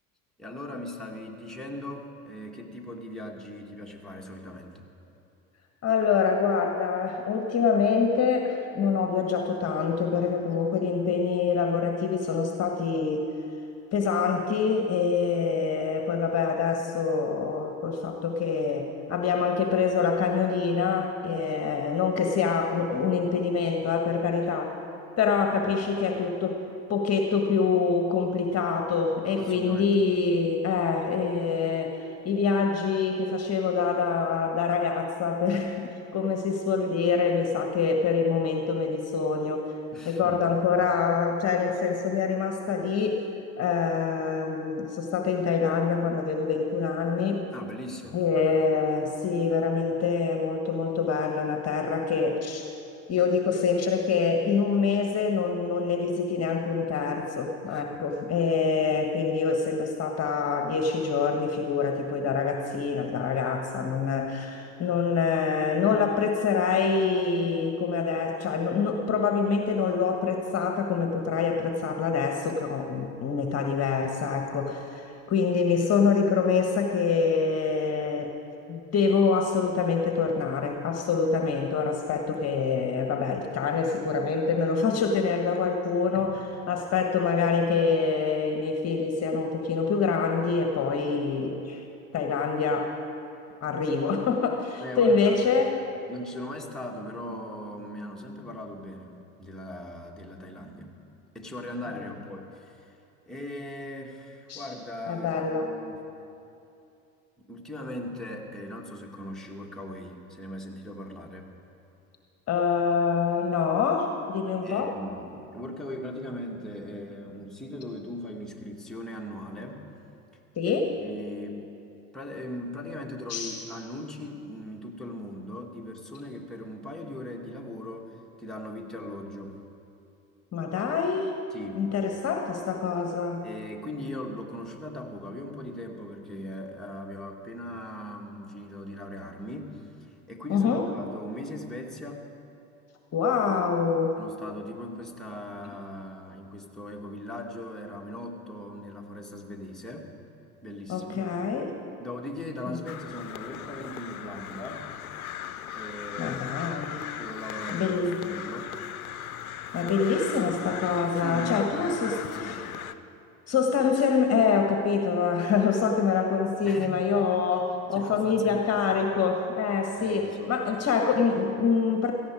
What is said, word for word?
E allora mi stavi dicendo eh, che tipo di viaggi ti piace fare solitamente? Allora, guarda, ultimamente non ho viaggiato tanto perché comunque gli impegni lavorativi sono stati pesanti e poi vabbè adesso col fatto che abbiamo anche preso la cagnolina, eh, non che sia un un impedimento, eh, per carità, però capisci che è tutto un pochetto più complicato e Assolutamente. quindi eh, eh, i viaggi che facevo da, da- da ragazza, per- come si suol dire, mi sa che per il momento me li sogno. Ricordo ancora, cioè nel senso mi è rimasta lì, ehm, sono stata in Thailandia quando avevo ventuno anni, Ah, bellissimo. e sì, veramente molto molto bella, una terra che io dico sempre che in un mese non, non ne visiti neanche un terzo, ecco, e quindi io essendo stata dieci giorni, figurati poi da ragazzina, da ragazza, non, non, eh, non l'apprezzerei come adesso, cioè non- non- probabilmente non l'ho apprezzata come potrei apprezzarla adesso che ho un'età diversa, ecco. Quindi mi sono ripromessa che devo assolutamente tornare, assolutamente. Ora aspetto che, vabbè, il cane sicuramente me lo faccio tenere da qualcuno, aspetto magari che i miei figli siano un pochino più grandi e poi Thailandia arrivo. Eh, Tu guarda, invece? non ci sono mai stato, però mi hanno sempre parlato bene della, della Thailandia e ci vorrei andare prima o poi. E È guarda, bello. ehm, ultimamente, eh, non so se conosci Workaway, se ne hai mai sentito parlare. Eh, no, dimmi un po'. Ehm, Workaway praticamente è un sito dove tu fai un'iscrizione annuale Sì? e pra- ehm, praticamente trovi annunci in tutto il mondo di persone che per un paio di ore di lavoro ti danno vitto e alloggio. Ma dai, Sì. interessante sta cosa. E quindi io l'ho conosciuta da poco, avevo un po' di tempo perché eh, avevo appena mm, finito di laurearmi e quindi sono andato un Mhm. mese in Svezia. Sono Wow, stato tipo in questa, in questo ecovillaggio, era a Menotto, nella foresta svedese, ok. bellissimo. Dopodiché dalla Svezia sono andato direttamente in Irlanda Ma e, dai, e ho lavorato in Bell- ostello. ma è bellissima sta Sì, cosa. Cioè, tu molto. sos- sostanzialmente, eh, ho capito, ma lo so che me la consigli, ma io ho, C'è ho abbastanza famiglia a di tutto. carico. Eh sì, ma cioè, co- mm, mm,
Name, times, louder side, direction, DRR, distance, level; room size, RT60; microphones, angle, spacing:
voice 1, 0.4-4.8 25.6-25.9 29.4-29.9 39.9-40.4 47.5-48.2 57.7-58.1 86.1-86.3 94.8-95.5 96.1-99.1 99.4-100.9 101.3-102.9 103.3-106.0 107.4-111.5 114.6-119.9 120.6-121.7 122.1-129.6 131.5-131.8 133.4-139.9 140.3-142.3 144.2-150.1 150.6-151.3 152.0-154.9 155.7-156.5 157.1-158.8 161.2-162.7 166.6-167.0 167.9-168.8 170.0-170.6, left 1 dB, ahead, -2 dB, 2.0 m, -39 dB
voice 2, 5.8-13.3 13.9-24.8 25.2-26.6 26.9-35.8 36.1-39.6 40.0-43.2 43.6-47.4 48.1-52.7 53.1-78.3 78.7-91.8 92.1-92.9 93.6-95.8 101.9-102.0 104.5-104.7 105.1-105.7 112.5-114.9 120.6-120.9 123.3-123.6 130.5-131.3 131.7-133.4 140.5-140.9 143.1-144.1 145.6-145.7 150.9-151.7 152.7-152.8 156.2-157.0 157.7-158.2 159.7-162.6 163.5-172.1, left 5 dB, 35° left, 4 dB, 1.4 m, -25 dB
Crow, 152.9-162.9, left 11 dB, 80° left, 0.7 m, -38 dB
17.0 x 14.5 x 4.9 m, 2.7 s
hypercardioid pair, 75°, 43 cm